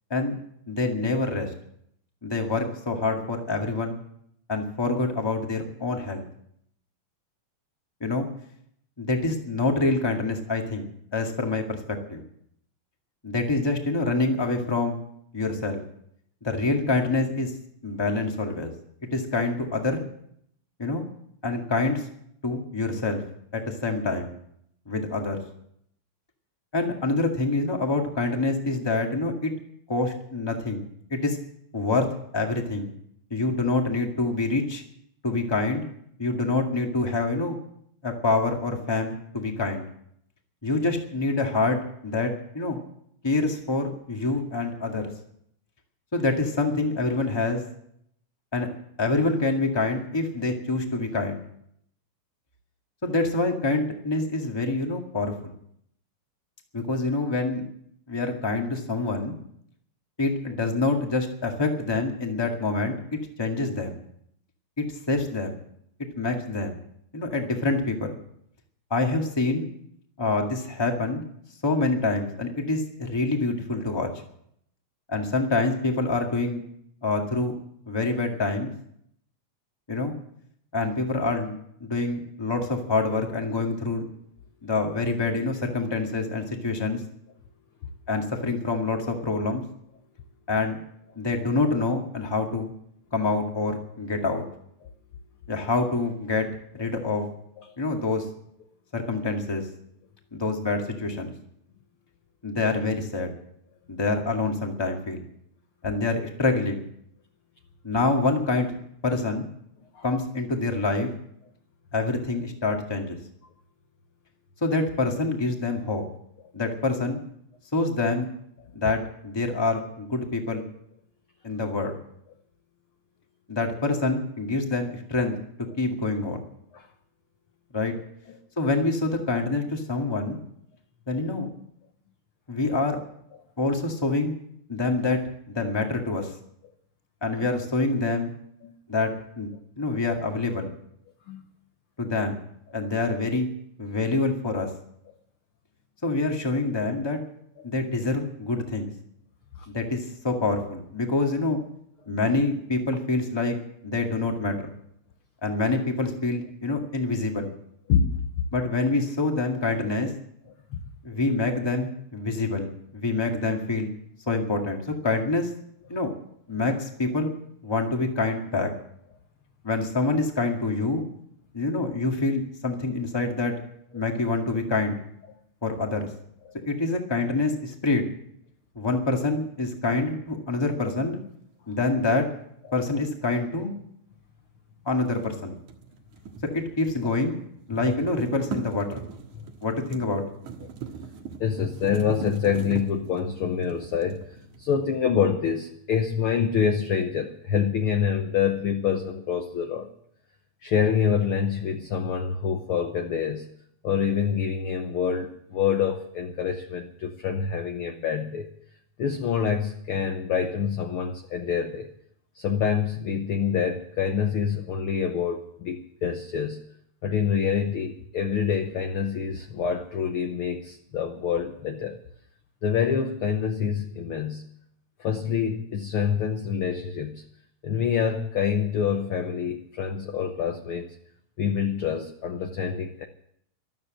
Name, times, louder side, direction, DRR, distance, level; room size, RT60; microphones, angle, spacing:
voice 1, 0.7-1.5 2.2-4.0 4.5-6.2 8.0-8.3 9.0-10.9 11.1-12.2 13.2-15.0 15.3-15.8 16.4-17.5 17.8-18.7 19.1-20.0 20.8-21.0 21.4-22.0 22.4-23.2 23.5-24.3 24.8-25.4 26.7-29.5 29.9-30.8 31.1-31.4 31.7-32.1 32.3-32.9 33.3-34.8 35.2-35.9 36.2-37.6 38.0-39.8 40.6-42.8 43.2-45.1 46.1-47.6 48.5-48.7 49.0-51.4 53.0-55.5 56.7-57.6 58.1-59.4 60.2-64.0 64.8-65.6 66.1-66.8 67.1-68.2 68.9-69.7 70.2-71.3 71.6-74.1 75.1-76.6 77.0-77.5 77.8-78.7 79.9-80.1 80.7-84.1 84.6-87.0 88.1-89.6 90.5-90.8 91.1-92.7 93.1-94.4 95.5-96.5 96.7-97.2 97.8-98.3 98.9-99.7 100.3-101.3 102.4-103.3 103.9-105.2 105.8-106.8 107.8-108.7 109.0-109.5 110.0-111.1 111.9-113.2 114.6-116.0 116.5-117.2 117.7-118.3 118.7-120.6 121.4-122.0 123.5-125.3 125.8-126.4 127.7-127.9 128.6-130.4 131.1-131.5 132.5-133.0 133.6-134.3 134.7-135.2 135.5-136.3 137.2-138.3 138.9-139.5 139.8-140.7 142.0-142.4 142.7-143.5 143.8-144.7 146.0-147.2 147.6-148.9 149.7-151.6 152.1-153.6 153.8-154.7 155.4-157.5 158.5-160.1 161.0-163.9 164.3-165.5 165.9-166.1 166.5-167.3 167.6-168.7 169.6-171.0 171.5-173.5 173.9-175.0 175.6-176.1 176.6-178.1 178.7-181.2 181.7-182.3 182.7-183.7 184.8-185.6 186.5-187.4 187.7-189.0 189.6-190.2, left 3 dB, 10° left, 2 dB, 1.5 m, -26 dB
voice 2, 157.9-158.4 160.7-160.8 176.4-176.6 187.7-187.8 189.3-189.4 191.4-199.9 200.6-203.5 203.8-208.5 209.0-211.9 212.3-216.6 217.0-222.0 222.6-224.4 225.0-227.2 227.6-230.9 231.4-233.0, left 7 dB, 65° left, 6 dB, 1.4 m, -26 dB
sound 1, 185.0-187.3 187.6-194.9, right 5 dB, 75° right, 3.0 m, -40 dB
13.5 x 12.5 x 7.6 m, 0.70 s
omnidirectional pair, 3.4 m